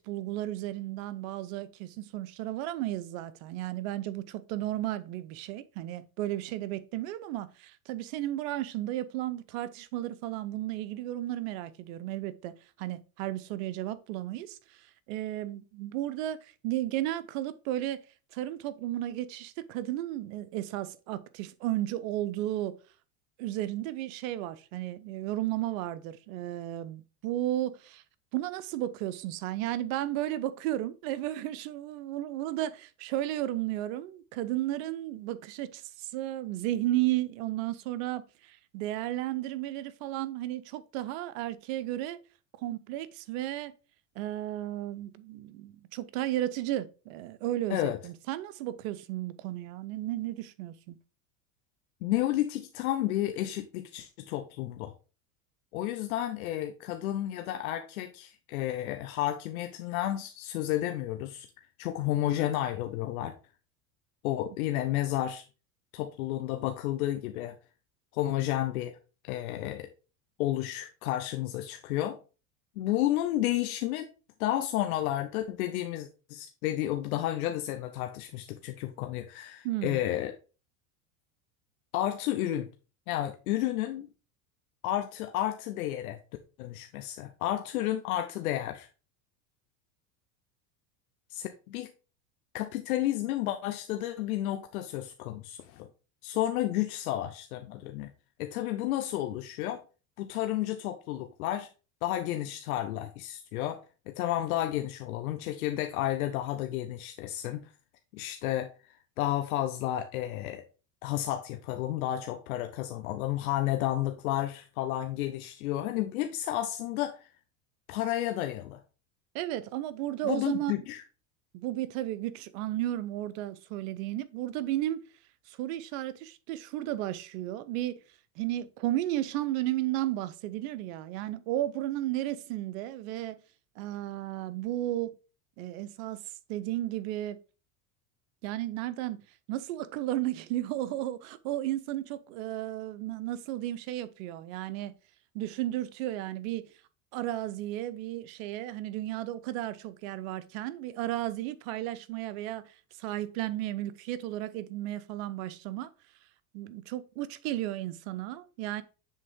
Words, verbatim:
bulgular üzerinden bazı kesin sonuçlara varamayız zaten. Yani bence bu çok da normal bir bir şey. Hani böyle bir şey de beklemiyorum ama tabii senin branşında yapılan bu tartışmaları falan bununla ilgili yorumları merak ediyorum. Elbette hani her bir soruya cevap bulamayız. Ee, burada ge- genel kalıp böyle tarım toplumuna geçişte kadının e, esas aktif öncü olduğu üzerinde bir şey var. Hani e, yorumlama vardır. Ee, bu buna nasıl bakıyorsun sen? Yani ben böyle bakıyorum ve böyle şu, bunu, bunu da şöyle yorumluyorum. Kadınların bakış açısı, zihni, ondan sonra değerlendirmeleri falan hani çok daha erkeğe göre kompleks ve e, çok daha yaratıcı. E, öyle özetleyeyim. Evet. Sen nasıl bakıyorsun bu konuya? Ne, ne, ne düşünüyorsun? Neolitik tam bir eşitlikçi toplumdu. O yüzden e, kadın ya da erkek e, hakimiyetinden söz edemiyoruz. Çok homojen ayrılıyorlar. O yine mezar topluluğunda bakıldığı gibi homojen bir e, oluş karşımıza çıkıyor. Bunun değişimi daha sonralarda dediğimiz dediği daha önce de seninle tartışmıştık çünkü bu konuyu. Hmm. E, artı ürün yani ürünün artı artı değere dönüşmesi. Artı ürün artı değer. Se- Bir kapitalizmin başladığı bir nokta söz konusu. Sonra güç savaşlarına dönüyor. E tabii bu nasıl oluşuyor? Bu tarımcı topluluklar daha geniş tarla istiyor. E tamam daha geniş olalım. Çekirdek aile daha da genişlesin. İşte daha fazla e, hasat yapalım, daha çok para kazanalım. Hanedanlıklar falan gelişiyor. Hani hepsi aslında paraya dayalı. Evet ama burada o Bu da zaman güç. bu bir tabii güç, anlıyorum orada söylediğini. Burada benim soru işareti şu- de şurada başlıyor. Bir hani komün yaşam döneminden bahsedilir ya. Yani o buranın neresinde ve e, bu e, esas dediğin gibi yani nereden nasıl akıllarına geliyor o, o insanı çok e, na- nasıl diyeyim şey yapıyor yani düşündürtüyor yani bir araziye bir şeye hani dünyada o kadar çok yer varken bir araziyi paylaşmaya veya sahiplenmeye mülkiyet olarak edinmeye falan başlama çok uç geliyor insana yani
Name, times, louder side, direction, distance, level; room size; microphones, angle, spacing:
voice 1, 0.0-18.0 18.3-22.7 23.4-28.0 28.3-42.2 42.6-43.7 44.2-51.0 79.6-80.0 119.3-120.7 121.5-125.0 125.5-128.0 128.4-133.4 133.8-135.2 135.6-136.2 136.5-137.4 138.4-139.2 139.5-144.9 145.3-146.7 147.1-155.9 156.5-158.8, right 14 dB, 70° right, 0.8 m, -34 dB
voice 2, 52.0-54.9 55.7-61.5 61.8-63.3 64.2-65.4 65.9-67.5 68.1-69.0 69.2-69.9 70.4-72.2 72.8-74.1 74.4-80.3 81.9-82.7 83.1-84.1 84.8-86.2 86.6-88.9 91.3-91.9 92.5-95.9 96.2-98.1 98.4-99.8 100.2-101.7 102.0-103.8 104.1-107.7 108.1-108.7 109.2-110.7 111.0-117.3 117.9-118.8 120.2-121.0, left 13 dB, 85° left, 0.7 m, -31 dB
7.4 x 3.6 x 3.6 m
supercardioid pair, 110°, 42 cm